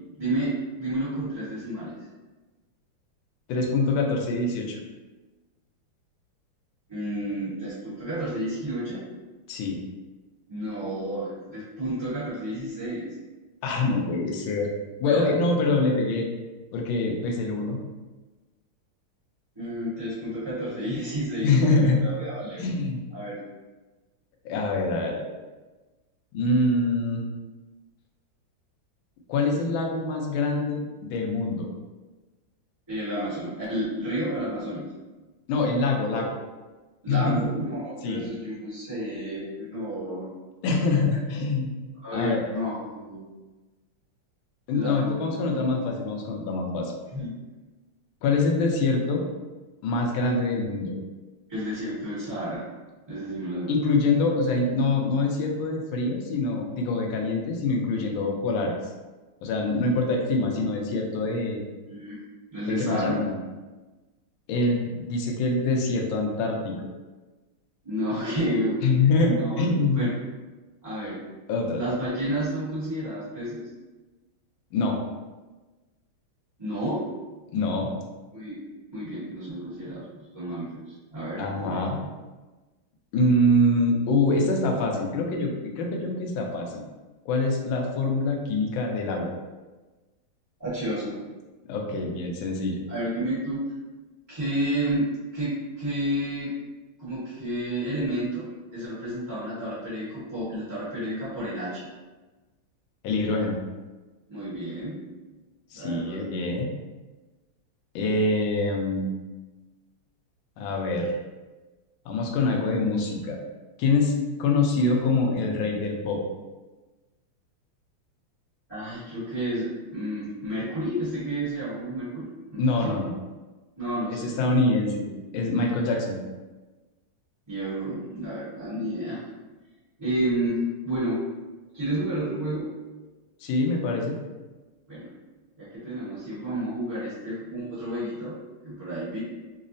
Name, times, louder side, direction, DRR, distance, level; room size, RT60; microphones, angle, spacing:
voice 1, 0.2-1.9 6.9-9.0 10.5-13.1 15.1-15.3 19.5-22.6 23.1-23.4 32.9-34.9 37.0-40.3 42.0-43.2 44.7-45.2 47.1-47.3 51.5-52.6 53.0-53.7 61.9-62.1 62.5-63.2 67.8-68.8 69.2-69.6 69.9-70.1 70.8-71.2 71.7-73.7 76.6-77.0 78.3-78.6 78.9-80.0 80.3-81.8 90.6-91.2 92.9-93.6 94.3-96.5 97.0-101.8 104.3-105.0 105.7-106.2 118.7-123.0 123.8-124.5 127.5-129.2 130.0-130.6 130.8-131.2 131.7-132.7 134.9-135.1 135.6-138.3 138.6-139.2, right 1 dB, 20° right, -10 dB, 0.8 m, -31 dB
voice 2, 3.5-4.8 9.5-9.8 13.6-14.7 15.0-16.3 16.7-17.8 21.4-22.0 22.6-23.0 24.4-25.3 26.3-27.2 29.3-31.7 35.5-36.3 37.1-37.4 38.0-38.2 40.6-41.7 42.1-42.4 44.7-46.9 48.2-49.2 49.8-50.9 53.7-58.7 59.4-61.6 62.8-63.3 64.5-66.9 68.8-70.1 71.5-71.8 74.7-75.0 77.5-77.9 81.4-82.0 83.1-86.8 87.3-89.3 91.7-92.8 103.0-103.6 105.7-106.7 107.9-109.1 110.6-111.1 112.1-113.4 113.8-116.2 122.6-123.1 124.2-125.0 125.3-126.2 133.4-134.2, left 2 dB, 75° left, 0 dB, 1.3 m, -25 dB
5.4 x 2.0 x 2.6 m, 1.2 s
omnidirectional pair, 2.4 m